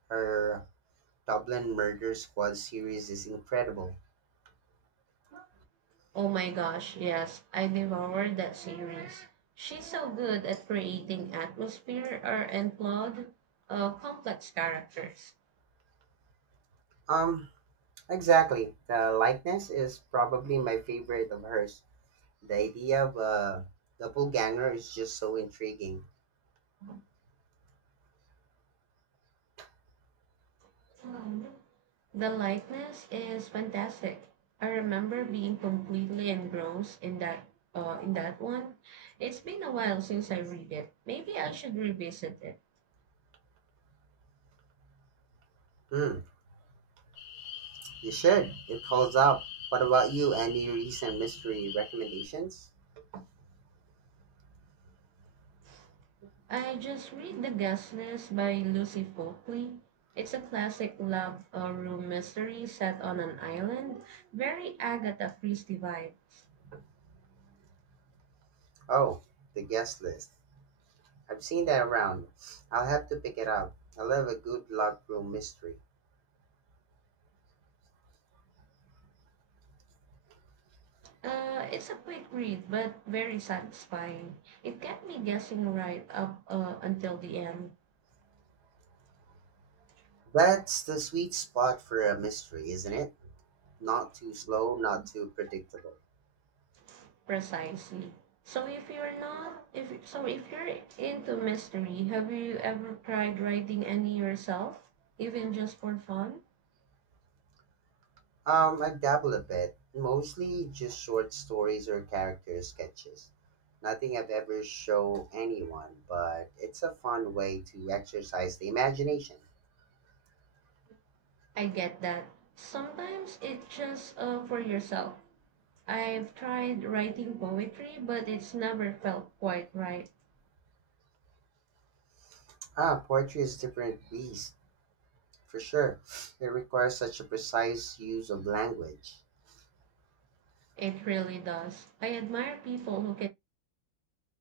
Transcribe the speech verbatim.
Her Dublin Murder Squad series is incredible. Oh my gosh, yes, I devoured that series. She's so good at creating atmosphere or and flawed, uh, complex characters. Um, exactly. The likeness is probably my favorite of hers. The idea of a doppelganger is just so intriguing. The likeness is fantastic. I remember being completely engrossed in that uh, in that one. It's been a while since I read it. Maybe I should revisit it. Hmm, you should. It holds up. What about you? Any recent mystery recommendations? I just read The Guest List by Lucy Folkley. It's a classic love uh, room mystery set on an island. Very Agatha Christie vibes. Oh, the guest list. I've seen that around. I'll have to pick it up. I love a good log room mystery. Uh, it's a quick read, but very satisfying. It kept me guessing right up uh, until the end. That's the sweet spot for a mystery, isn't it? Not too slow, not too predictable. Precisely. So if you're not, if so, if you're into mystery, have you ever tried writing any yourself, even just for fun? Um, I dabble a bit, mostly just short stories or character sketches. Nothing I've ever shown anyone, but it's a fun way to exercise the imagination. I get that. Sometimes it's just uh, for yourself. I've tried writing poetry, but it's never felt quite right. Ah, poetry is a different beast, for sure. It requires such a precise use of language. It really does. I admire people who can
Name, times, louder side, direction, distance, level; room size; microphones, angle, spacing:
voice 1, 0.1-0.6 1.3-3.9 17.1-17.5 18.1-21.8 22.5-23.7 24.0-26.0 26.8-27.0 29.6-29.7 45.9-46.2 47.8-49.4 49.7-52.6 53.1-53.2 66.7-66.8 68.9-69.2 69.6-70.2 71.3-73.7 74.0-75.7 90.3-93.1 93.8-95.9 108.5-109.7 109.9-113.3 113.8-119.3 132.8-134.5 135.5-139.2, right 7 dB, 60° right, 0.7 m, -30 dB
voice 2, 6.1-9.3 9.6-13.3 13.7-15.3 31.0-31.6 32.1-34.3 34.6-42.6 55.7-55.9 56.5-59.8 60.2-66.4 81.0-87.7 92.9-93.0 95.5-95.6 96.8-104.9 105.2-106.4 121.5-125.3 125.9-130.1 140.8-143.3, right 10 dB, 75° right, 1.2 m, -35 dB
sound 1, 47.2-52.3, left 10 dB, 80° left, 1.3 m, -44 dB
3.5 x 2.1 x 3.7 m
omnidirectional pair, 2.1 m